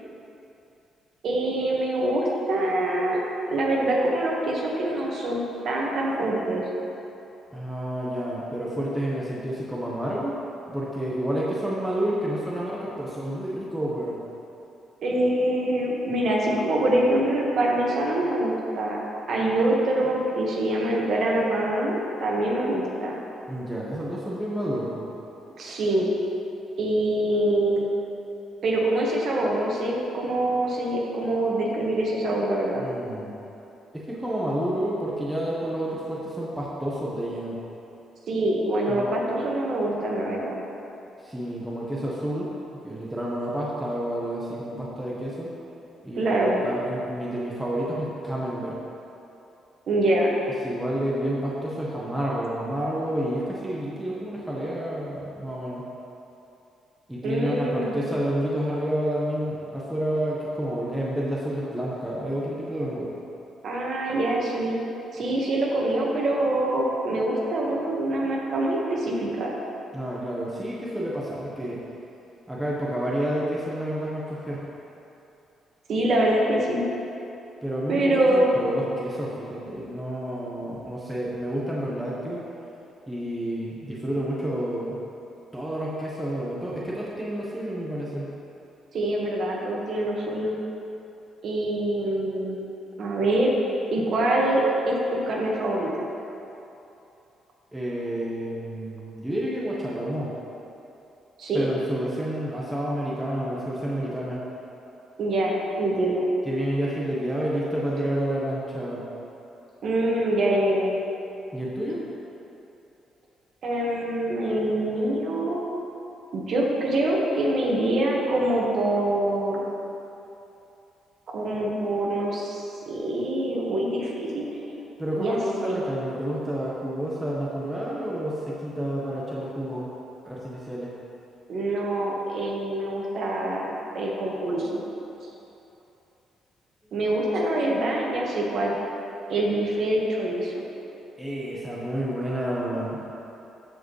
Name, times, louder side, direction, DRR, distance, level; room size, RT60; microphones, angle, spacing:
voice 1, 1.2-3.2 3.5-6.6 15.0-19.0 19.3-23.2 25.6-26.1 26.8-27.9 28.6-32.8 38.3-40.6 46.1-46.6 49.9-50.4 57.2-58.0 63.6-64.8 65.1-69.5 75.9-76.8 77.9-78.5 88.9-90.5 91.4-92.6 93.0-93.5 93.9-96.0 101.4-101.6 105.2-106.2 109.8-110.9 113.6-115.6 116.3-119.7 121.3-124.4 125.2-125.8 131.5-134.8 136.9-138.7 139.3-140.5, right 1 dB, 60° right, -3 dB, 1.6 m, -25 dB
voice 2, 7.5-10.4 10.7-14.2 23.5-25.1 32.8-33.3 33.9-37.6 38.9-39.1 41.2-42.5 42.7-45.5 46.0-48.8 50.6-55.8 57.1-63.1 69.9-71.8 72.5-74.6 77.6-82.4 83.1-85.0 85.5-88.3 97.7-100.3 101.5-104.4 106.4-109.0 111.5-112.0 125.0-129.9 130.2-130.9 136.8-136.9 141.2-143.0, right 1 dB, 10° right, -6 dB, 1.2 m, -29 dB
13.5 x 4.9 x 3.2 m, 2.9 s
cardioid pair, 90°, 0 cm